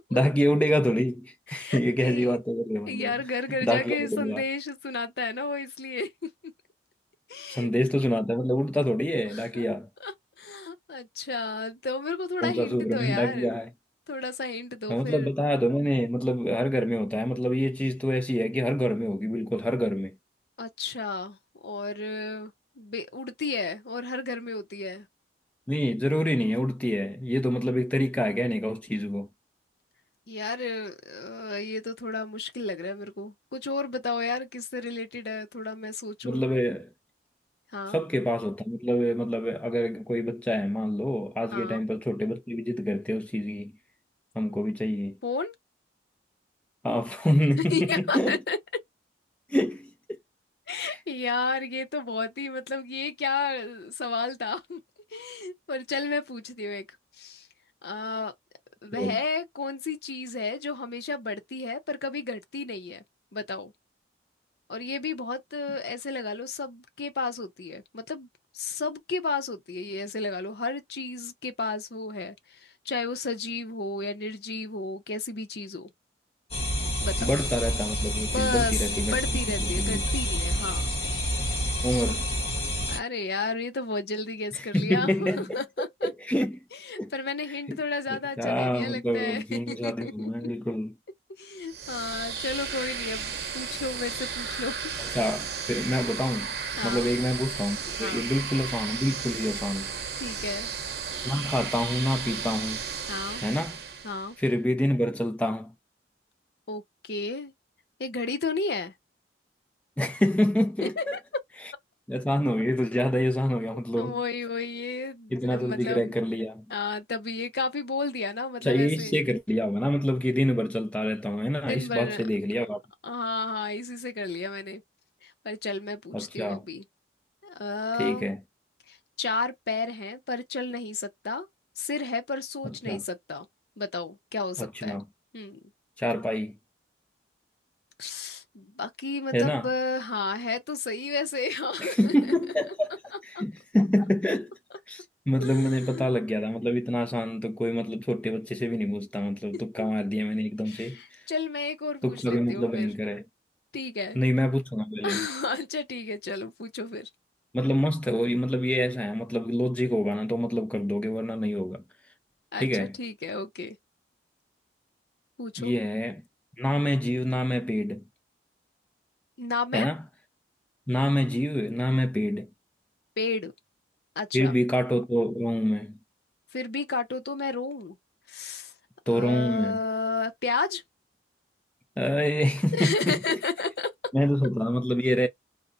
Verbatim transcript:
डाकिया उठेगा थोड़ी। ये कैसी बातें कर रहे हो यार घर मतलब, घर डाकिया जाके उठेगा? संदेश सुनाता है ना वो, इसलिए। संदेश तो सुनाता है, मतलब उठता थोड़ी है डाकिया। अच्छा, तो मेरे को थोड़ा कौन सा हिंट दो सुपरमैन यार। डाकिया है? थोड़ा सा हिंट दो हाँ, मतलब फिर। बताया तो मैंने, मतलब हर घर में होता है, मतलब ये चीज तो ऐसी है कि हर घर में होगी, बिल्कुल हर घर में। अच्छा। और बे उड़ती है और हर घर में होती है। नहीं जरूरी नहीं है उड़ती है, ये तो मतलब एक तरीका है कहने का उस चीज को। यार अ, ये तो थोड़ा मुश्किल लग रहा है मेरे को, कुछ और बताओ यार, किससे रिलेटेड है, थोड़ा मैं सोचूं। मतलब हाँ। सबके पास होता है, मतलब मतलब अगर कोई बच्चा है मान लो, आज के हाँ। टाइम पर छोटे बच्चे भी जिद करते हैं उस चीज की, हमको भी चाहिए। फोन। हाँ फोन। यार। यार ये तो बहुत ही, मतलब ये क्या सवाल था। पर चल मैं पूछती हूँ एक। आ, बोल। वह कौन सी चीज है जो हमेशा बढ़ती है पर कभी घटती नहीं है, बताओ। और ये भी बहुत अ, ऐसे लगा लो सबके पास होती है, मतलब सबके पास होती है ये, ऐसे लगा लो हर चीज के पास वो है। चाहे वो सजीव हो या निर्जीव हो, कैसी भी चीज हो। बताओ। बढ़ता रहता है, मतलब वो चीज बढ़ती बस रहती है, घटती बढ़ती रहती है, नहीं। घटती नहीं है, हाँ। उम्र। अरे यार ये तो बहुत जल्दी गेस कर लिया। पर मैंने हिंट थोड़ा ज्यादा अच्छा दे क्या दिया लगता मतलब, है। गूंगे आदमी हूँ मैं बिल्कुल। हाँ चलो कोई नहीं, अब पूछ लो, मेरे से पूछ लो। अच्छा, फिर मैं बताऊं, मतलब हाँ। एक मैं पूछता हूँ, ये हाँ। बिल्कुल आसान है, बिल्कुल ही आसान। ठीक है। ना खाता हूँ ना पीता हूँ, हाँ। है ना, हाँ। फिर भी दिन भर चलता हूँ। ओके, ये घड़ी तो नहीं है? आसान हो गई तो ज्यादा ही आसान हो गया मतलब, वही वही ये इतना जल्दी मतलब। क्रैक कर लिया। आ, तभी ये काफी बोल दिया ना, अच्छा, मतलब ये ऐसे। इससे कर लिया होगा ना, मतलब कि दिन भर चलता रहता हूँ, है ना, दिन इस भर। बात से देख लिया होगा। हाँ हाँ, इसी से कर लिया मैंने। पर चल मैं पूछती अच्छा हूँ अभी। ठीक है। चार पैर हैं पर चल नहीं सकता, सिर है पर सोच नहीं अच्छा। सकता। बताओ क्या हो सकता है। अच्छा, हम्म। चारपाई। बाकी है ना। मतलब अ, हाँ है तो सही वैसे, हाँ। मतलब मैंने पता लग गया था, मतलब इतना आसान तो कोई मतलब छोटे बच्चे से भी नहीं पूछता, मतलब तुक्का मार दिया मैंने एकदम से। चल मैं एक और पूछ तुक्का भी लेती हूँ मतलब फिर। भयंकर है। ठीक है। नहीं मैं पूछूंगा पहले। अच्छा ठीक है, चलो पूछो फिर। मतलब मस्त है वो, ये मतलब ये ऐसा है, मतलब लॉजिक होगा ना तो मतलब कर दोगे, वरना नहीं होगा। ठीक है। अच्छा ठीक है, ओके। पूछो। ये है, ना मैं जीव ना मैं पेड़, ना है मैं ना, ना मैं जीव ना मैं पेड़, पेड़। फिर अच्छा। भी काटो तो रोऊं मैं। फिर भी काटो तो मैं रोऊं। तो रोऊं मैं। अ, प्याज। अरे। मैं तो सोच रहा मतलब ये रहे,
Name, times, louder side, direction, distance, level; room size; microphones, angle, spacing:
voice 1, 0.1-3.1 3.6-4.4 7.5-9.9 12.4-13.7 14.9-20.1 25.7-29.3 36.2-36.9 37.9-43.7 44.4-45.2 46.8-48.4 49.5-50.2 50.8-51.0 58.9-59.2 77.2-79.2 79.6-80.0 81.8-82.3 84.5-85.4 85.8-86.6 87.0-87.1 87.7-87.8 88.1-90.9 95.1-96.5 96.8-99.9 101.2-102.8 103.4-103.8 104.4-105.7 110.0-111.2 112.1-114.2 115.3-116.6 118.6-122.8 126.1-126.6 128.0-128.4 132.9-133.0 134.6-135.0 136.0-136.5 139.3-139.6 141.8-142.9 143.4-144.5 144.9-151.0 152.0-153.2 154.1-155.2 157.5-161.8 162.6-162.9 165.6-166.2 166.6-168.0 169.7-170.0 170.9-172.5 174.3-175.9 179.1-179.8 182.0-183.4 184.1-185.3, equal, 5° left, 0.4 m, -27 dB
voice 2, 1.5-2.4 2.9-6.1 7.3-7.7 9.3-9.6 10.0-13.5 14.1-15.3 20.6-21.4 21.6-25.1 30.3-36.4 37.7-38.0 41.5-41.9 45.2-45.5 47.7-48.6 50.7-54.8 55.1-56.9 57.2-57.5 57.8-58.3 58.8-63.0 63.3-63.7 64.7-68.3 68.5-72.4 72.9-75.9 77.0-77.4 78.3-80.9 81.9-82.2 82.9-86.1 86.8-90.5 91.4-94.8 95.1-95.2 96.8-97.1 98.0-98.3 100.1-100.7 103.1-103.4 104.0-104.4 106.7-107.5 108.0-108.9 110.8-111.2 113.7-116.1 116.7-119.1 121.7-122.2 123.0-124.8 125.2-126.8 127.4-128.3 128.9-131.5 131.8-133.5 133.8-135.0 135.3-135.6 138.0-142.1 143.3-143.4 145.4-146.1 149.5-149.9 150.7-152.9 153.7-154.2 155.0-157.1 162.5-163.8 165.4-165.7 169.4-169.9 173.2-173.5 174.2-174.6 176.5-178.0 178.3-178.7 179.1-180.8 182.7-183.9, left 4 dB, 60° left, 0.6 m, -32 dB
sound 1, 76.5-83.0, equal, 35° left, 1.3 m, -28 dB
sound 2, 91.6-104.4, right 6 dB, 65° right, 0.7 m, -34 dB
2.6 x 2.1 x 3.8 m
head